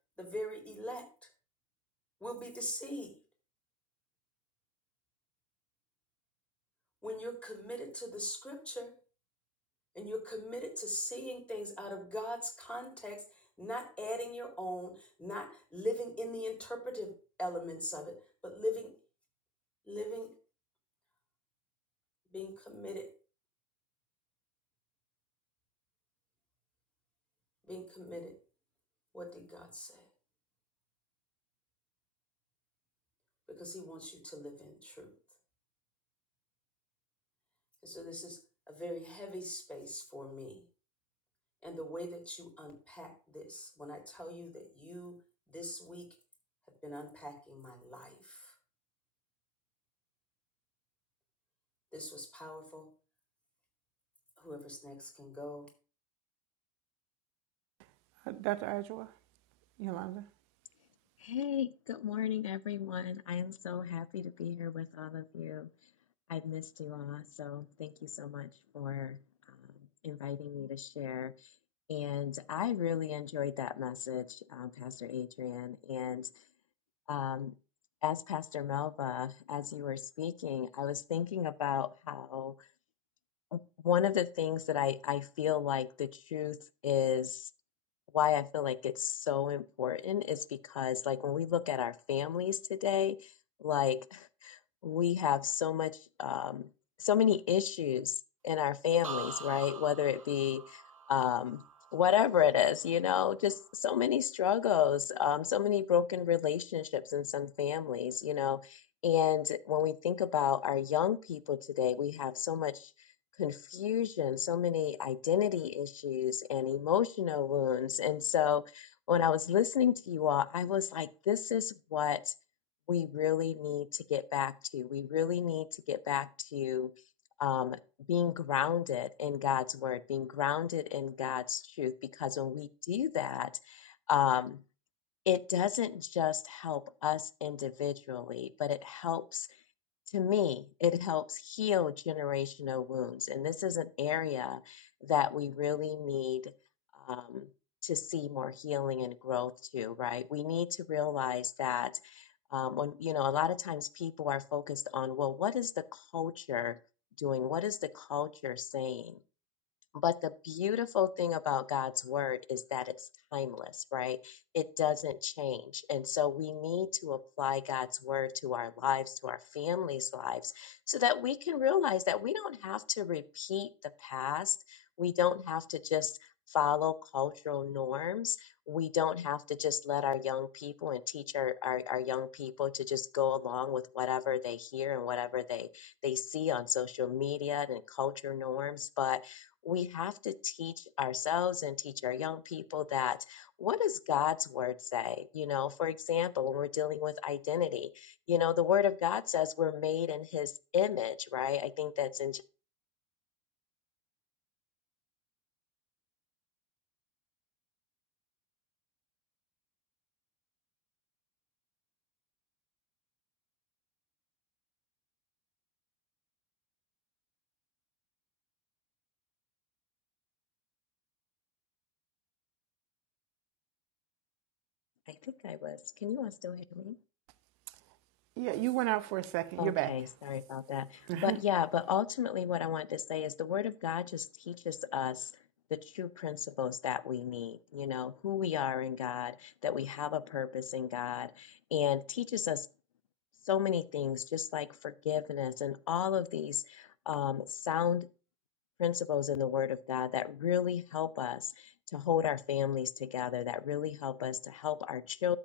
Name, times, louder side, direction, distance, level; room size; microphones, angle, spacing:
voice 1, 0.2-1.3 2.2-3.2 7.0-8.9 9.9-18.2 18.4-18.9 19.8-20.3 22.3-23.1 27.6-28.3 29.1-30.1 33.5-35.1 37.8-38.4 38.7-40.6 41.6-45.2 45.5-46.1 46.8-48.5 51.9-52.9 54.4-55.7, left 1 dB, 5° left, 4.2 m, -42 dB
voice 2, 58.2-59.1 59.8-60.3 228.4-229.9 231.1-231.4, right 18 dB, 55° right, 0.8 m, -33 dB
voice 3, 61.2-65.7 66.3-68.5 68.7-69.2 70.0-71.3 71.9-76.3 77.1-77.5 78.0-82.5 83.5-86.6 86.8-87.5 88.1-93.3 93.6-96.7 97.0-98.2 98.4-100.8 101.1-101.6 101.9-112.9 113.4-122.3 122.9-126.9 127.4-127.8 128.1-134.6 135.3-139.5 140.1-146.5 146.9-147.5 147.8-156.8 157.2-159.2 159.9-176.1 176.5-202.4 225.1-227.0 229.6-235.3 235.7-242.7 243.5-248.1 248.8-255.4, left 9 dB, 80° left, 0.5 m, -32 dB
sound 1, 99.0-102.8 103.2-103.7, right 7 dB, 85° right, 1.1 m, -45 dB
12.5 x 7.5 x 2.7 m
hypercardioid pair, 85°, 17 cm